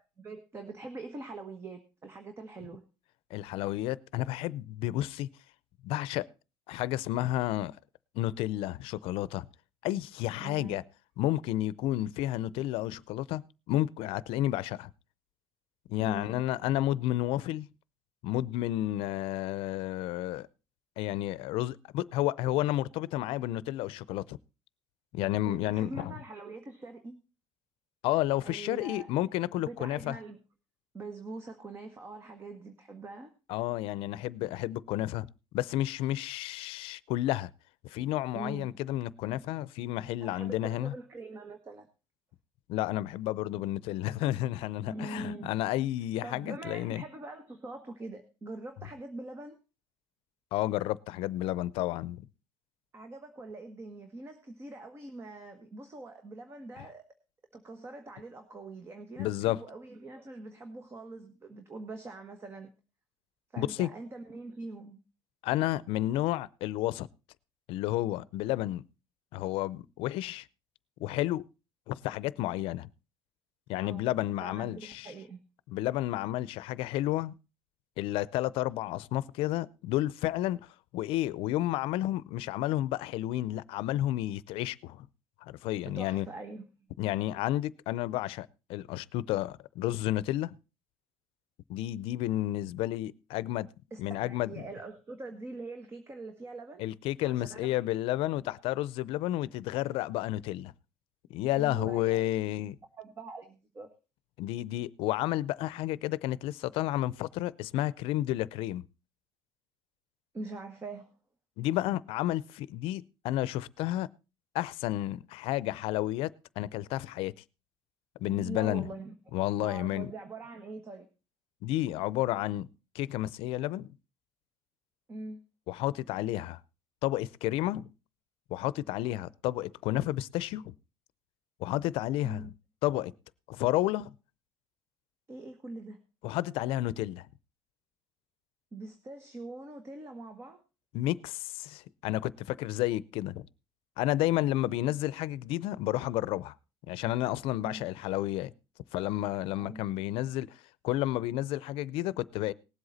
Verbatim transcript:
بت... بتحب ايه في الحلويات، الحاجات الحلوة؟ الحلويات انا بحب، بصي، بعشق حاجه اسمها نوتيلا شوكولاته. اي مم. حاجه ممكن يكون فيها نوتيلا او شوكولاته ممكن هتلاقيني بعشقها. يعني مم. انا انا مدمن وافل، مدمن آه، يعني رز. ب- هو هو انا مرتبطه معايا بالنوتيلا والشوكولاته. يعني يعني بتحب مثلا الحلويات الشرقي، اه لو في الشرقي ال- ممكن اكل الكنافه. بتاعتنا، البسبوسة، كنافة، اه الحاجات دي بتحبها؟ اه يعني انا احب احب الكنافه، بس مش مش كلها. في نوع معين مم. كده من الكنافه في محل بتحب عندنا الكنافة هنا. بالكريمة مثلا؟ لا انا بحبها برضو بالنوتيلا. يعني انا مم. انا اي طب حاجه بما انك تلاقيني. بتحب بقى الصوصات وكده، جربت حاجات بلبن؟ اه جربت حاجات بلبن طبعا. عجبك ولا ايه الدنيا؟ في ناس كتيرة قوي ما بص، هو بلبن ده تكاثرت عليه الأقاويل، يعني في ناس بتحبه بالظبط. قوي، في ناس مش بتحبه خالص، ب- بتقول بشع مثلا. فانت بصي، انت منين فيهم؟ انا من نوع الوسط، اللي هو بلبن هو وحش وحلو في حاجات معينه. يعني اه بلبن ما فعلا دي عملش حقيقة. بلبن ما عملش حاجه حلوه الا تلات اربع اصناف كده دول فعلا. وايه، ويوم ما عملهم مش عملهم بقى حلوين، لا عملهم يتعشقوا حرفيا يعني. تحفة، ايوه. يعني عندك انا بعشق القشطوطه رز نوتيلا. دي دي بالنسبه لي اجمد من استنى، هي اجمد. القشطوطة دي اللي هي الكيكة اللي فيها لبن؟ الكيكه عشان انا المسقيه بحب. باللبن وتحتها رز بلبن وتتغرق بقى نوتيلا. يا ايوه ايوه، لهوي. بحبها قوي دي برضه. دي دي وعمل بقى حاجه كده كانت لسه طالعه من فتره اسمها كريم دولا كريم. مش عارفاها. دي بقى عمل في دي انا شفتها احسن حاجه حلويات انا اكلتها في حياتي بالنسبه لا لنا. والله، ما والله اعرفهاش، من دي عبارة عن ايه طيب؟ دي عباره عن كيكه مسقيه لبن، امم. وحاطط عليها طبقه كريمه، وحاطط عليها طبقه كنافه بيستاشيو، وحاطط عليها طبقه فراوله، ايه ايه كل ده؟ وحاطط عليها نوتيلا. بيستاشيو ونوتيلا مع بعض؟ ميكس. انا كنت فاكر زيك كده. انا دايما لما بينزل حاجه جديده بروح اجربها، يعني عشان انا اصلا بعشق مم. الحلويات. فلما لما اه. كان بينزل، كل لما بينزل حاجه جديده كنت بقى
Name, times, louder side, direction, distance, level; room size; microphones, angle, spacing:
voice 1, 0.0-2.8 10.4-10.8 16.0-16.4 25.4-27.2 28.4-29.1 29.5-30.4 30.9-33.3 38.3-38.7 40.2-41.9 44.9-45.5 46.2-49.6 52.9-57.0 57.5-62.7 63.5-65.0 73.8-74.1 74.4-75.4 85.9-86.7 93.9-96.9 97.2-97.8 101.5-102.3 103.0-103.9 110.3-111.1 118.3-119.1 119.6-121.1 125.1-125.4 132.2-132.5 135.3-136.0 138.7-140.6 147.5-147.9 149.6-149.8, right 2 dB, 25° right, 1.5 m, -43 dB
voice 2, 3.3-5.3 5.8-6.3 6.7-7.7 8.1-9.5 9.8-10.8 11.2-13.4 13.7-14.9 15.9-17.7 18.2-20.5 21.0-24.4 25.1-26.1 28.0-30.1 33.5-35.3 35.5-37.5 37.8-40.9 42.7-47.0 50.5-52.3 59.2-59.6 63.6-63.9 65.4-67.1 67.7-68.8 69.3-70.5 71.0-71.5 71.9-72.9 73.7-75.1 75.7-77.3 78.0-80.7 80.9-85.1 85.4-86.3 87.0-90.5 91.7-93.7 94.0-94.5 96.8-100.7 101.3-102.8 104.4-108.8 111.6-114.1 114.5-117.3 118.2-118.9 119.3-120.1 121.6-122.7 122.9-123.9 125.7-126.6 127.0-127.9 128.5-130.7 131.6-132.5 132.8-133.1 133.5-134.1 136.2-137.3 140.9-143.5 144.0-146.5 146.9-148.5 148.9-150.6 150.8-152.5, left 15 dB, 80° left, 0.6 m, -31 dB
18.5 x 8.0 x 4.1 m
cardioid pair, 135°, 9 cm